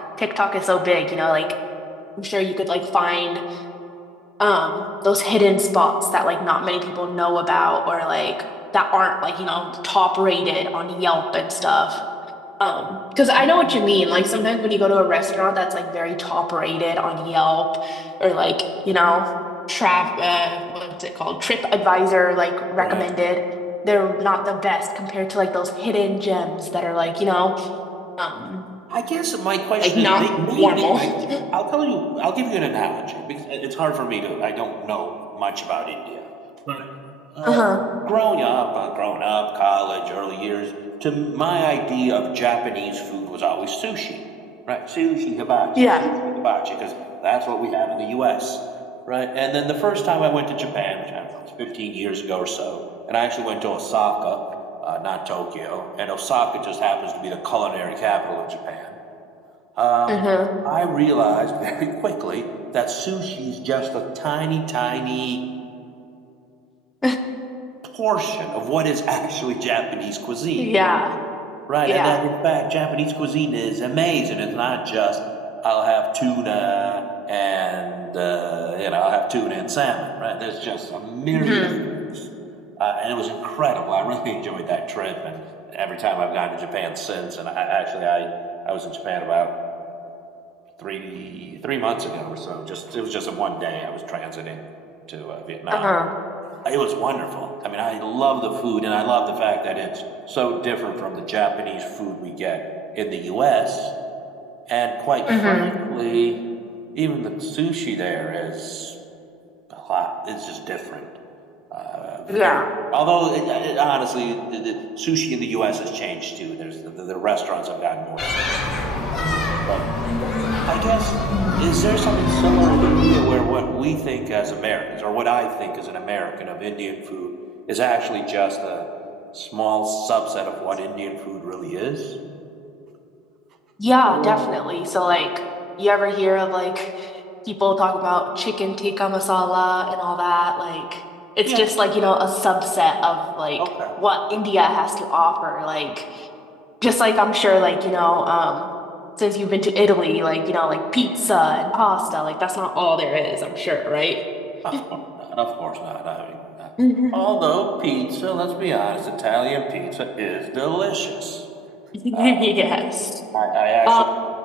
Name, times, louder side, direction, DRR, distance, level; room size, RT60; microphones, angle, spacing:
voice 1, 0.2-1.5 2.2-3.6 4.4-8.4 8.7-12.0 12.6-19.3 19.7-23.4 23.8-27.7 28.2-28.6 29.8-30.2 30.6-31.4 37.4-37.8 45.8-46.0 60.1-60.5 67.0-67.2 70.6-71.1 71.9-72.2 81.3-81.8 95.7-96.1 105.3-105.7 112.3-112.7 133.8-135.4 135.8-137.1 137.5-141.0 141.4-143.6 144.0-146.3 146.8-148.7 149.2-154.2 154.7-154.8 156.8-157.1 162.0-163.1 163.9-164.0, left 2 dB, 10° left, 7 dB, 0.4 m, -20 dB
voice 2, 13.4-13.8 22.8-23.1 28.9-31.1 31.5-36.2 36.7-36.9 37.3-37.7 38.1-40.7 41.0-44.2 44.7-46.1 46.4-48.6 49.1-54.4 54.8-58.9 59.8-60.2 60.6-62.5 62.7-65.4 67.9-70.7 71.7-75.2 75.6-82.3 82.8-85.4 85.7-88.3 88.7-89.5 90.8-94.7 95.1-96.0 96.6-102.6 102.9-103.9 104.7-106.4 106.9-108.9 109.7-111.1 111.7-112.6 112.9-119.8 120.7-121.2 121.6-127.3 127.7-128.9 129.3-132.2 134.1-134.4 141.4-141.6 142.0-142.1 143.6-143.9 154.6-154.8 155.2-156.7 157.1-161.5 162.1-162.5 163.3-164.0, right 6 dB, 50° right, 8 dB, 0.4 m, -23 dB
sound 1, 118.2-123.2, left 2 dB, 35° left, 1.0 m, -21 dB
7.6 x 3.0 x 4.7 m, 2.9 s
hypercardioid pair, 85°, 0 cm